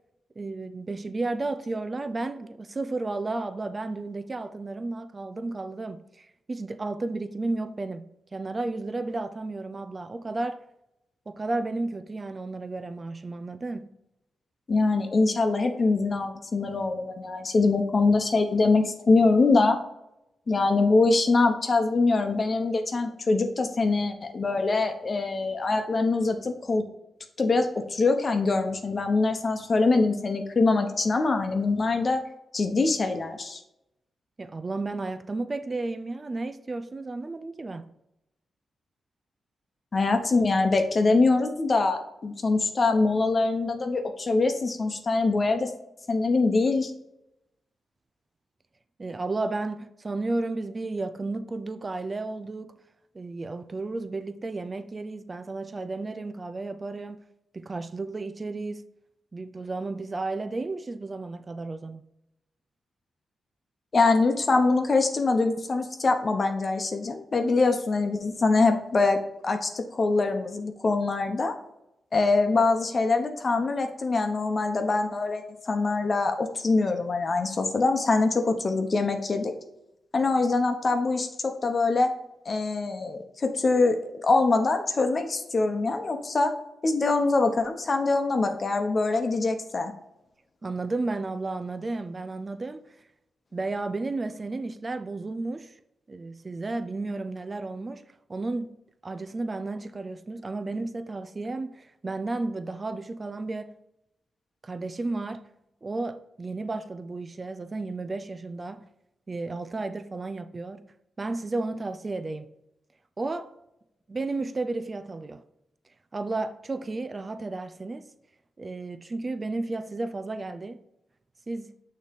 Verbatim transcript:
Eee, beşi bir yerde atıyorlar. Ben sıfır vallahi abla. Ben düğündeki altınlarımla kaldım kaldım. Hiç d altın birikimim yok benim. Kenara yüz lira bile atamıyorum abla. O kadar o kadar benim kötü yani onlara göre maaşım, anladın? Yani inşallah hepimizin altınları olur hani Ayşeciğim. O konuda şey demek istemiyorum da yani bu işi ne yapacağız bilmiyorum. Benim geçen çocuk da seni böyle e, ayaklarını uzatıp koltukta biraz oturuyorken görmüş. Hani ben bunları sana söylemedim seni kırmamak için ama hani bunlar da ciddi şeyler. Ya ablam ben ayakta mı bekleyeyim ya? Ne istiyorsunuz anlamadım ki ben. Hayatım yani bekle demiyoruz da sonuçta molalarında da bir oturabilirsin. Sonuçta yani bu evde senin evin değil. E, abla ben sanıyorum biz bir yakınlık kurduk, aile olduk. E, ya otururuz birlikte yemek yeriz. Ben sana çay demlerim, kahve yaparım. Bir karşılıklı içeriz. Bir, bu zaman biz aile değilmişiz bu zamana kadar o zaman. Yani lütfen bunu karıştırma, duygusal yapma bence Ayşe'cim. Ve biliyorsun hani biz sana hep böyle açtık kollarımızı bu konularda. Ee, bazı şeyleri de tahammül ettim yani normalde ben öyle insanlarla oturmuyorum hani aynı sofrada ama seninle çok oturduk, yemek yedik. Hani o yüzden hatta bu işi çok da böyle e, kötü olmadan çözmek istiyorum yani. Yoksa biz de yolumuza bakalım, sen de yoluna bak eğer bu böyle gidecekse. Anladım ben abla, anladım. Ben anladım. Bey abinin ve senin işler bozulmuş. Ee, Size bilmiyorum neler olmuş. Onun acısını benden çıkarıyorsunuz. Ama benim size tavsiyem, benden daha düşük alan bir kardeşim var. O yeni başladı bu işe. Zaten yirmi beş yaşında. Ee, altı aydır falan yapıyor. Ben size onu tavsiye edeyim. O benim üçte biri fiyat alıyor. Abla çok iyi, rahat edersiniz. Ee, çünkü benim fiyat size fazla geldi. Siz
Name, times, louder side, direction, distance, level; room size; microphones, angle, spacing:
voice 1, 0.4-10.6 11.3-14.0 34.4-37.9 49.0-52.8 53.1-57.2 57.5-58.9 59.3-62.1 90.6-92.9 93.5-95.7 96.1-98.0 98.3-98.8 99.0-103.8 104.6-105.5 105.8-108.9 109.3-110.9 111.2-112.5 113.2-113.5 114.1-115.4 116.1-118.1 118.6-120.8 121.5-121.8, right 3 dB, 35° right, 0.5 m, -33 dB
voice 2, 14.7-19.8 20.5-26.8 27.4-32.2 32.5-33.6 39.9-45.7 46.1-46.9 63.9-71.5 72.1-79.5 80.1-82.1 82.4-84.0 84.2-86.5 86.8-89.9, left 3 dB, 45° left, 0.9 m, -24 dB
6.4 x 3.2 x 5.2 m
cardioid pair, 55°, 0 cm